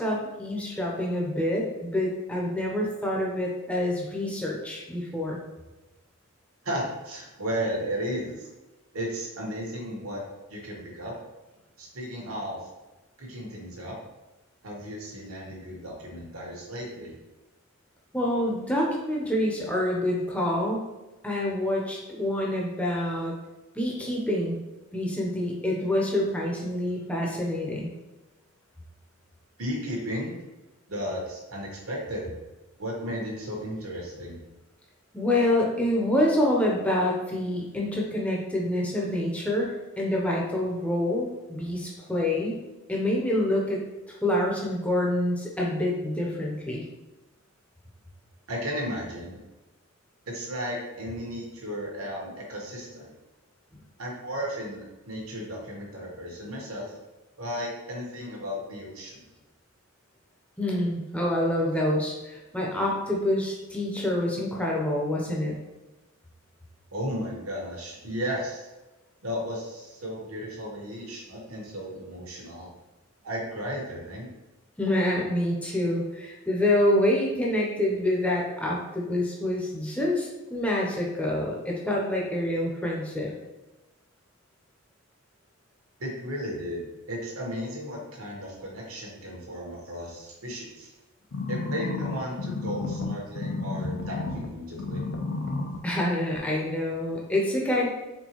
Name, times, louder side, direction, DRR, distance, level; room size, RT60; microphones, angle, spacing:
voice 1, 0.0-5.4 18.1-20.8 21.2-23.3 23.7-24.6 24.9-27.9 35.1-42.6 42.9-43.8 44.2-46.8 53.7-53.8 60.6-65.6 74.8-83.3 95.8-97.9, left 1 dB, 5° left, -3 dB, 0.7 m, -27 dB
voice 2, 6.6-8.5 8.9-11.1 11.8-12.6 13.2-14.0 14.6-17.2 29.6-30.3 30.9-32.3 32.8-34.4 48.5-49.4 50.3-53.1 54.0-56.9 57.4-59.2 66.9-68.7 69.2-72.7 73.2-74.3 86.0-90.9 91.5-95.0, equal, 70° right, -1 dB, 1.2 m, -34 dB
sound 1, 91.3-94.5 94.8-95.8 96.4-96.5, left 3 dB, 60° left, 0.5 m, -31 dB
4.4 x 3.8 x 3.0 m, 1.1 s
head